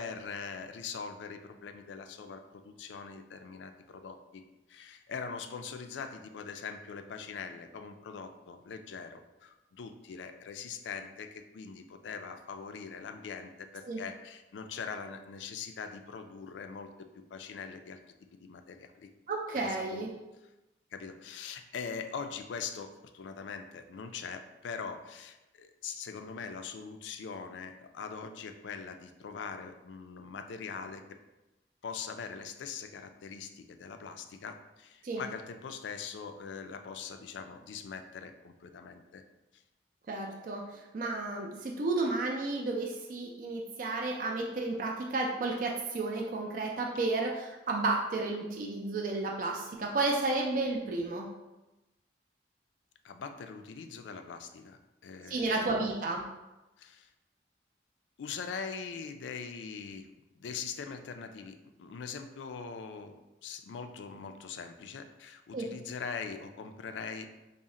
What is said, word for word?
per risolvere i problemi della sovrapproduzione di determinati prodotti. Erano sponsorizzati tipo ad esempio le bacinelle come un prodotto leggero, duttile, resistente, che quindi poteva favorire l'ambiente Sì. perché non c'era la necessità di produrre molte più bacinelle di altri tipi di materiali. Questo Okay. capito? E oggi questo fortunatamente non c'è, però eh, secondo me la soluzione ad oggi è quella di trovare un materiale che possa avere le stesse caratteristiche della plastica, ma che al Sì. tempo stesso eh, la possa, diciamo, dismettere completamente. Certo, ma se tu domani dovessi iniziare a mettere in pratica qualche azione concreta per abbattere l'utilizzo della plastica, quale sarebbe il primo? Abbattere l'utilizzo della plastica. Sì, nella tua Eh, vita. userei dei, dei sistemi alternativi. Un esempio s- molto molto semplice: Sì. utilizzerei o comprerei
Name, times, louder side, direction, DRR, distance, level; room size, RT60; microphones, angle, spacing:
voice 1, 0.0-4.4 4.7-16.9 17.1-18.0 18.4-19.1 19.6-20.0 20.9-31.0 31.8-39.2 53.0-55.7 56.8-57.1 58.2-60.1 60.4-67.3, left 5 dB, 85° left, 8 dB, 0.3 m, -42 dB
voice 2, 19.3-20.1 35.0-35.2 40.1-51.3 55.3-56.3 65.5-65.7, right 3 dB, 50° right, 0 dB, 0.4 m, -32 dB
4.0 x 2.1 x 3.6 m, 1.0 s
head